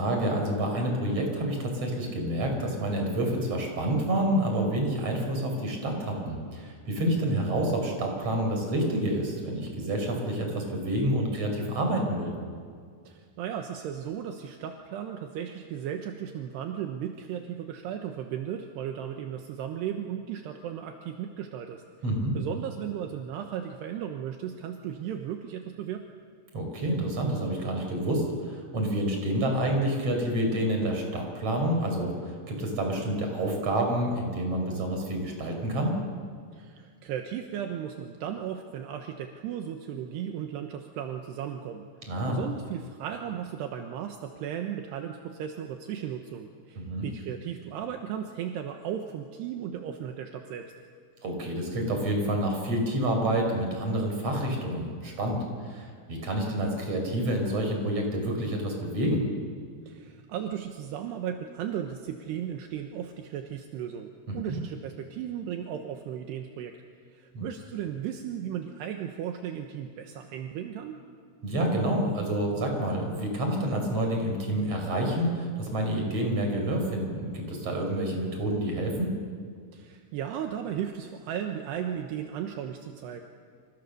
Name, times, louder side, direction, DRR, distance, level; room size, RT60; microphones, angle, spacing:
voice 1, 0.0-12.3 22.0-22.4 26.5-36.0 42.1-42.4 46.8-47.1 51.2-55.4 55.6-59.2 64.3-64.6 67.3-67.5 71.4-79.2, right 1 dB, 35° right, 2 dB, 5.7 m, -28 dB
voice 2, 13.1-21.8 22.3-26.0 36.5-41.9 42.3-50.7 59.9-66.8 67.1-71.0 79.7-83.2, right 9 dB, 75° right, 4 dB, 3.2 m, -35 dB
28.5 x 27.5 x 6.8 m, 2.1 s
omnidirectional pair, 5.1 m